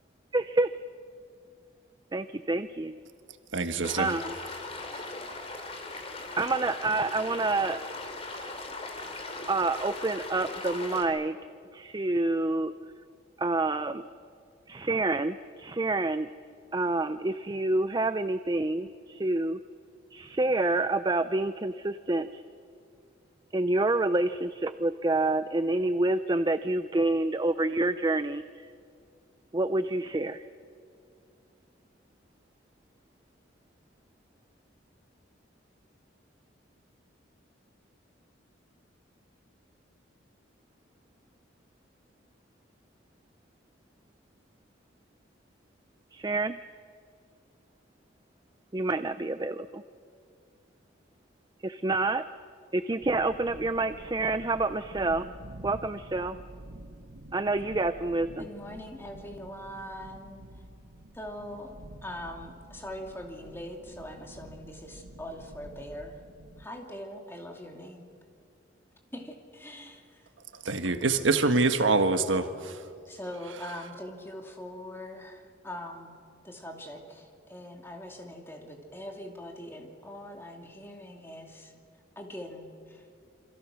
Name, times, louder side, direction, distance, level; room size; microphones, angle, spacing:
voice 1, 0.3-0.7 2.1-2.9 4.0-4.3 6.4-7.8 8.3-8.5 9.5-11.4 11.7-12.7 13.4-14.0 14.7-16.3 16.7-19.6 20.1-22.4 23.5-28.7 29.5-30.4 46.1-46.6 48.7-49.8 51.6-52.2 52.7-55.3 55.6-56.3 57.3-58.4, right 2 dB, 20° right, 0.5 m, -28 dB
voice 2, 3.5-4.2 4.7-5.0 70.5-72.8, right 3 dB, 80° right, 1.5 m, -26 dB
sound 1, 3.8-11.0, left 2 dB, 30° left, 3.2 m, -39 dB
sound 2, 53.0-66.7, right 1 dB, 65° right, 1.2 m, -48 dB
voice 3, 58.4-60.4 61.1-61.7 62.0-66.2 66.6-68.1 69.1-70.3 71.8-72.5 73.1-76.2 76.4-81.7 82.2-82.7, left 1 dB, 10° left, 2.7 m, -42 dB
28.0 x 26.0 x 6.3 m
head